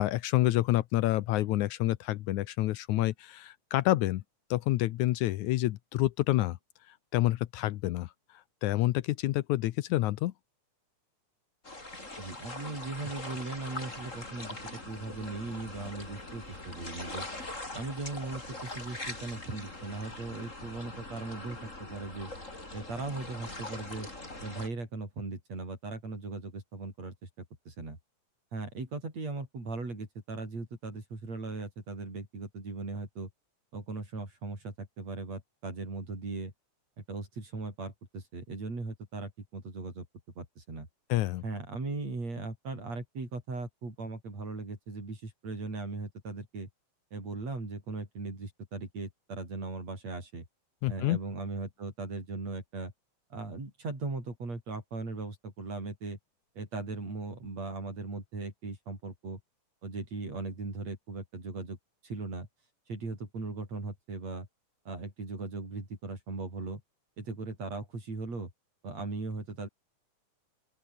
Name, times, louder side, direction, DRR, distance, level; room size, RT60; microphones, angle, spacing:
voice 1, 0.0-4.2 4.5-6.6 7.1-8.1 8.6-10.3 41.1-41.4 50.8-51.2, left 16 dB, 75° left, 2.1 m, -28 dB
sound 1, 11.6-24.7, left 2 dB, 20° left, 6.0 m, -42 dB
voice 2, 12.2-17.3 17.7-22.3 22.7-24.1 24.4-28.0 28.5-33.3 33.7-36.5 37.0-40.1 40.4-40.9 41.4-46.7 47.1-50.5 50.9-52.9 53.3-56.2 56.6-59.4 59.8-61.8 62.0-62.5 62.9-64.5 64.9-66.8 67.2-68.5 68.8-69.7, right 3 dB, 55° right, 8.6 m, -38 dB
open air
omnidirectional pair, 3.6 m